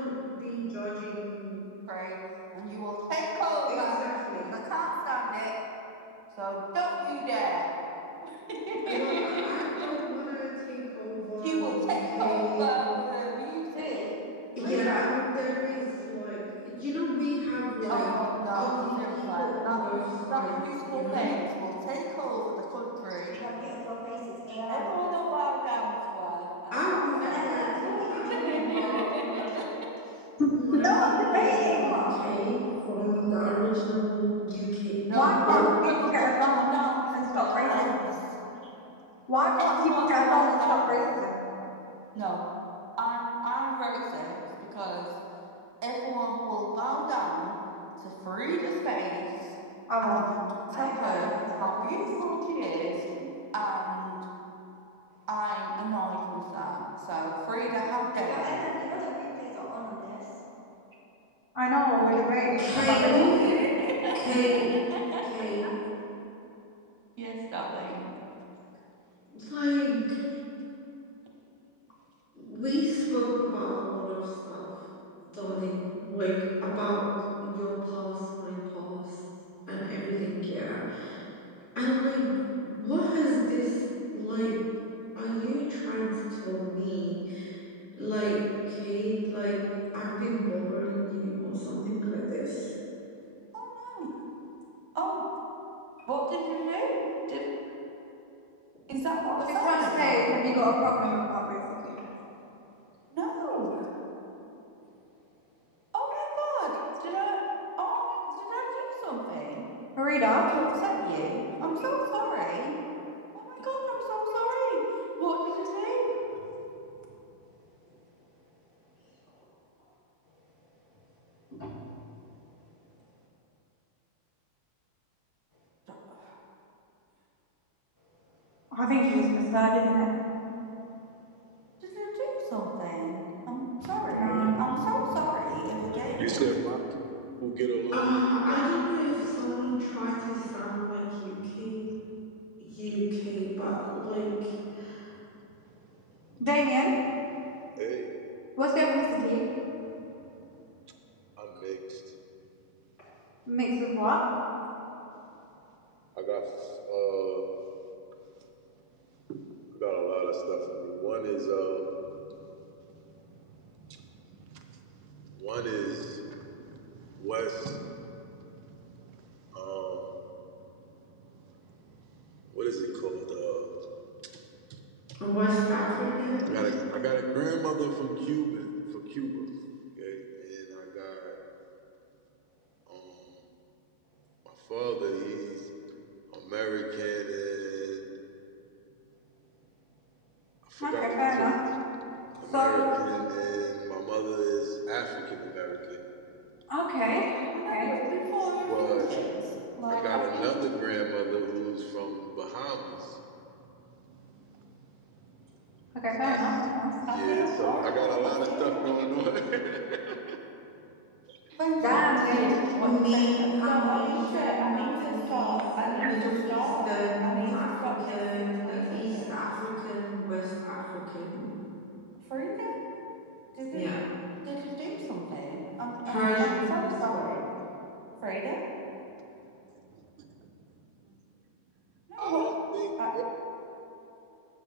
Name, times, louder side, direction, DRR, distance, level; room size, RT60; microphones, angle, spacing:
voice 1, 0.0-1.6 3.7-4.5 8.9-12.7 14.6-18.1 18.5-20.0 20.3-20.6 20.9-21.3 26.7-29.6 30.5-35.7 62.6-63.4 64.1-64.7 65.2-65.7 69.3-70.0 72.3-74.6 75.3-76.3 76.6-77.1 77.4-79.2 79.7-81.3 81.7-83.8 84.1-84.6 85.1-87.6 87.9-89.6 89.9-92.7 137.9-141.9 142.7-145.1 175.2-176.6 212.8-221.5 223.7-224.0 226.0-227.4, equal, 35° left, -14 dB, 2.5 m, -30 dB
voice 2, 1.9-2.2 2.5-4.0 4.4-5.5 6.4-7.7 8.2-10.1 11.4-14.1 17.9-23.3 24.7-27.6 28.3-30.1 35.1-38.0 39.6-41.0 42.1-42.4 43.0-45.1 45.8-47.5 48.0-49.5 50.0-50.4 50.7-51.3 51.6-53.3 53.5-54.2 55.3-58.6 62.0-62.2 62.9-65.2 65.6-65.7 67.2-68.1 93.5-94.1 94.9-95.2 96.1-97.5 98.9-100.4 103.1-103.8 105.9-107.4 107.8-108.1 108.4-109.7 110.5-112.7 113.3-116.1 125.9-126.4 131.8-133.2 133.5-136.4 197.5-199.4 199.8-200.0 200.3-200.4 207.1-208.8 211.6-216.9 217.2-219.5 222.3-222.8 223.6-223.9 224.4-227.5 228.2-228.6 232.1-232.5 233.0-233.2, right 2 dB, 55° right, -2 dB, 1.6 m, -31 dB
voice 3, 13.7-14.1 14.6-15.1 23.3-24.9 27.0-29.1 31.3-32.2 37.5-37.8 50.7-52.0 58.2-60.3, equal, 5° right, -8 dB, 1.7 m, -34 dB
voice 4, 30.4-32.0 35.1-36.7 37.1-37.9 39.3-41.4 49.9-50.2 61.5-63.5 99.6-102.0 110.0-110.5 121.5-121.7 128.7-130.1 134.1-134.6 146.4-146.9 148.6-149.5 153.5-154.2 190.8-191.5 192.5-192.8 196.7-197.9 205.9-206.9 211.8-212.6, equal, 80° left, -5 dB, 0.5 m, -26 dB
voice 5, 135.8-138.1 138.5-138.6 139.1-139.4 141.5-141.9 142.9-143.0 147.8-148.1 151.4-152.1 156.1-157.4 159.3-159.4 159.7-162.0 162.2-163.0 163.4-164.0 164.3-170.2 170.9-171.0 171.8-171.9 172.5-173.7 174.3-174.8 175.1-175.2 176.5-179.5 180.0-181.4 182.9-183.4 184.5-185.7 186.3-188.1 190.7-191.6 192.4-196.0 198.7-199.1 199.9-203.2 204.0-204.8 205.9-206.6 207.0-210.4 211.3-211.6 216.0-216.1 229.9-230.3 231.1-231.2 232.2-233.2, right 6 dB, 75° right, 4 dB, 1.5 m, -33 dB
7.5 x 4.8 x 7.0 m, 2.9 s
omnidirectional pair, 2.4 m